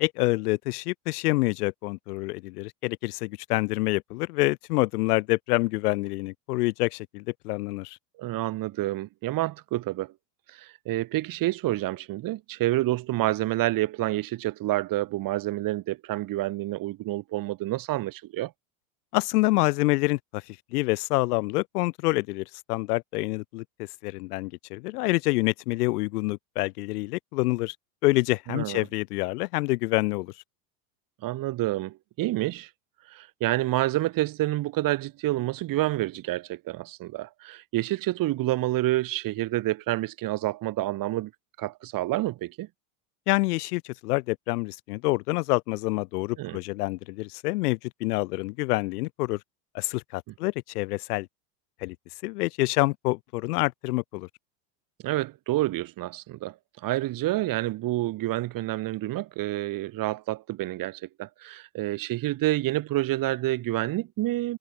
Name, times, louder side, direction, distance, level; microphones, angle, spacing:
voice 1, 0.0-8.0 19.1-23.6 24.0-27.8 28.0-30.3 43.3-49.4 49.7-51.3 51.8-52.0 52.2-54.3, left 22 dB, 75° left, 3.6 m, -27 dB
voice 2, 8.2-10.1 10.5-18.5 28.5-28.8 31.2-32.7 33.1-41.3 41.6-42.7 46.4-46.6 55.0-64.6, right 16 dB, 45° right, 3.4 m, -28 dB
supercardioid pair, 125°, 47 cm